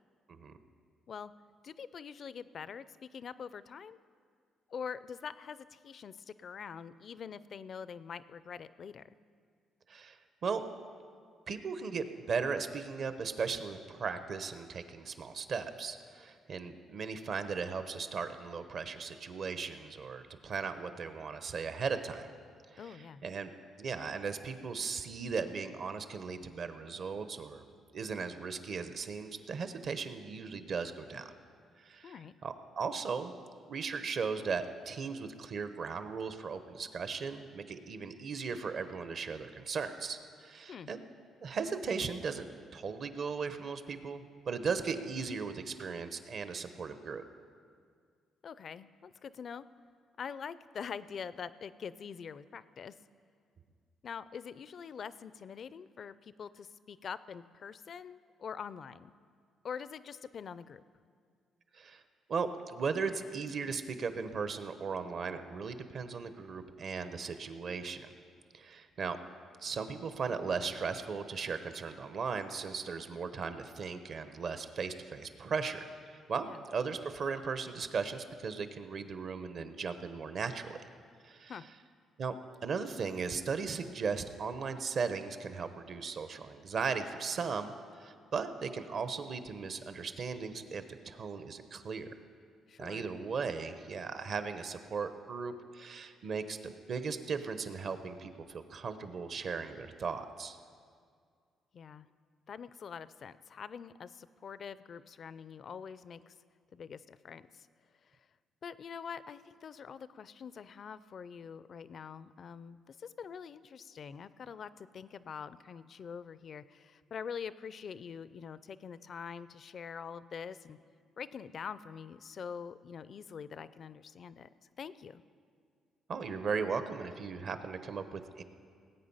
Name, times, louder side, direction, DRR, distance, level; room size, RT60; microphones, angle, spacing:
voice 1, 1.6-4.0 4.7-9.0 22.8-23.2 32.0-32.3 40.7-40.9 48.4-49.7 50.2-52.9 54.0-59.1 59.6-60.8 76.4-76.6 81.5-81.7 92.7-93.1 101.7-102.1 102.5-106.3 106.7-107.7 108.6-120.8 121.2-124.5 124.8-125.2, left 7 dB, 55° left, 16 dB, 0.5 m, -45 dB
voice 2, 9.9-10.6 11.5-22.3 22.7-27.6 27.9-31.3 31.8-33.3 33.7-41.0 41.4-42.4 42.7-47.2 61.7-62.0 62.3-68.1 68.5-69.2 69.6-80.8 81.2-81.5 82.2-82.3 82.6-92.1 92.8-100.6 126.1-128.4, right 5 dB, 55° right, 10 dB, 1.0 m, -37 dB
18.5 x 8.6 x 5.6 m, 2.1 s
cardioid pair, 90°, 0 cm